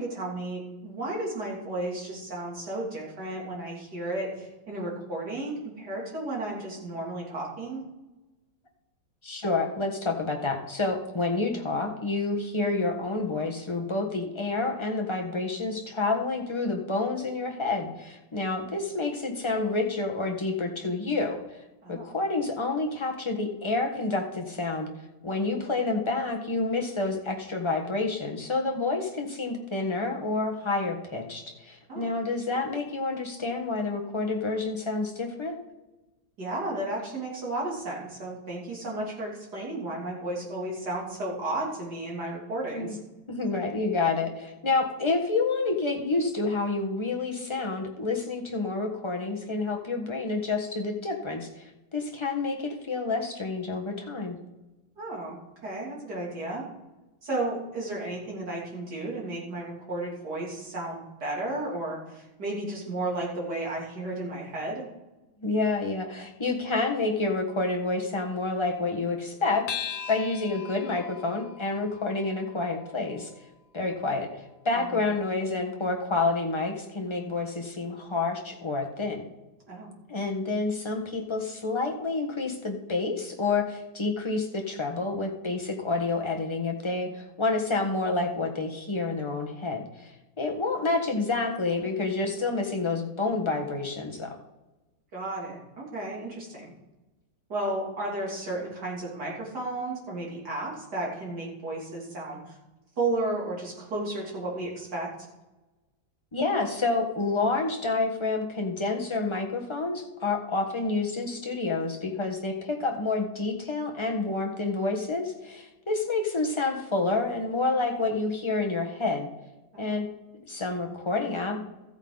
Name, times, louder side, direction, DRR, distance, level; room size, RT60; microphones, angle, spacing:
voice 1, 0.0-7.8 21.8-22.1 31.9-32.1 36.4-43.0 55.0-55.4 55.6-56.6 57.2-64.8 74.9-75.0 79.7-79.9 95.1-96.7 97.5-102.6 103.0-105.1 119.7-119.9, right 2 dB, 55° right, -3 dB, 3.5 m, -33 dB
voice 2, 9.2-21.4 21.9-24.9 25.2-35.6 42.7-43.0 43.3-54.4 65.4-69.6 70.1-73.3 73.7-74.3 74.6-79.2 80.1-90.1 90.4-94.3 106.3-119.3 119.8-120.1 120.3-121.6, left 3 dB, 15° left, 1 dB, 1.2 m, -29 dB
sound 1, 69.7-74.4, left 8 dB, 75° left, 1.6 m, -41 dB
14.0 x 8.7 x 4.0 m, 1.1 s
omnidirectional pair, 2.1 m